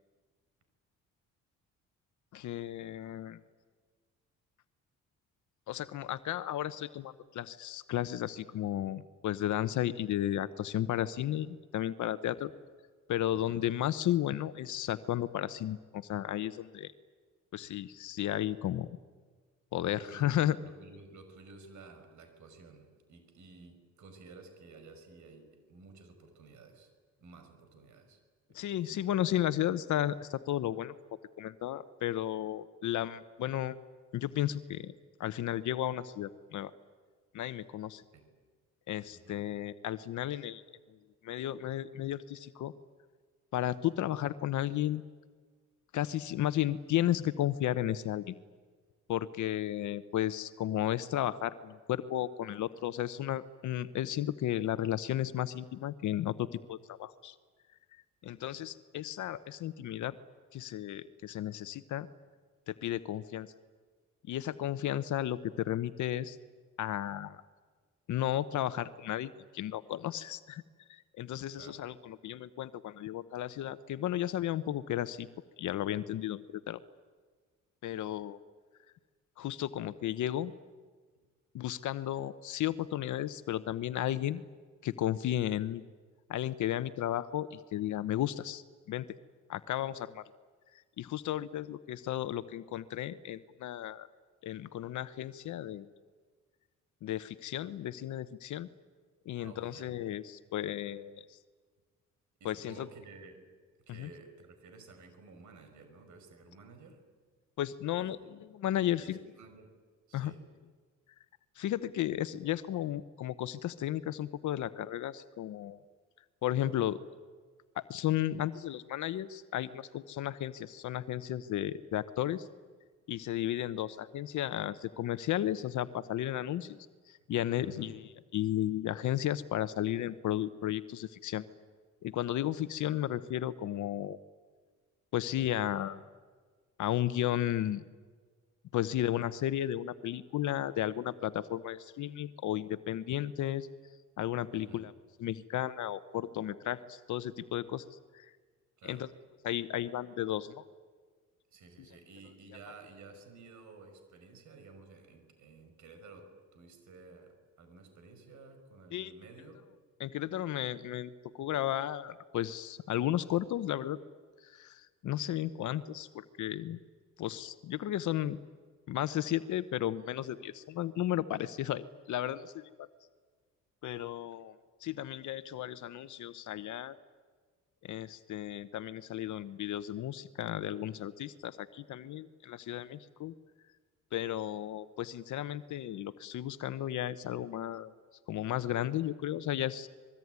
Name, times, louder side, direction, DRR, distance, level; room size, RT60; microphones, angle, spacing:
voice 1, 2.3-3.4 5.7-12.5 13.1-16.9 17.5-18.9 19.7-20.5 28.5-30.9 31.4-33.8 34.1-34.9 35.2-36.7 37.3-38.0 38.9-40.6 41.2-42.7 43.5-45.0 45.9-48.3 49.1-57.3 58.2-60.2 60.5-62.1 62.7-63.5 64.3-66.4 66.8-67.4 68.1-70.6 70.9-75.3 75.6-76.8 77.8-78.4 79.4-80.5 81.5-84.4 84.8-85.8 86.3-88.6 88.9-89.0 89.5-90.2 91.0-94.1 94.4-95.9 97.0-98.7 99.3-101.2 102.4-102.9 103.9-104.1 107.6-109.2 110.1-110.3 111.6-115.8 116.4-117.0 117.8-122.5 123.1-126.8 127.1-128.0 128.3-131.4 132.0-134.2 135.1-136.0 136.8-137.8 138.7-143.7 144.2-144.9 145.2-148.2 148.8-149.1 149.4-150.5 158.9-159.1 160.0-164.0 164.4-166.8 167.2-168.4 168.9-172.9 173.8-174.5 174.8-177.0 177.8-183.3 184.1-187.9 188.3-189.9, left 12 dB, 75° left, 14 dB, 1.0 m, -34 dB
voice 2, 13.3-13.7 17.6-17.8 19.9-26.9 27.2-28.2 28.5-29.1 38.1-38.3 39.1-39.5 71.5-71.9 99.3-100.0 100.9-101.0 102.4-103.5 103.9-107.0 107.9-108.2 108.9-109.7 110.1-110.4 127.6-128.0 144.5-144.9 148.8-149.1 151.5-159.6, right 4 dB, 75° right, 8 dB, 6.0 m, -54 dB
26.0 x 22.0 x 9.6 m, 1.5 s
cardioid pair, 90°, 30 cm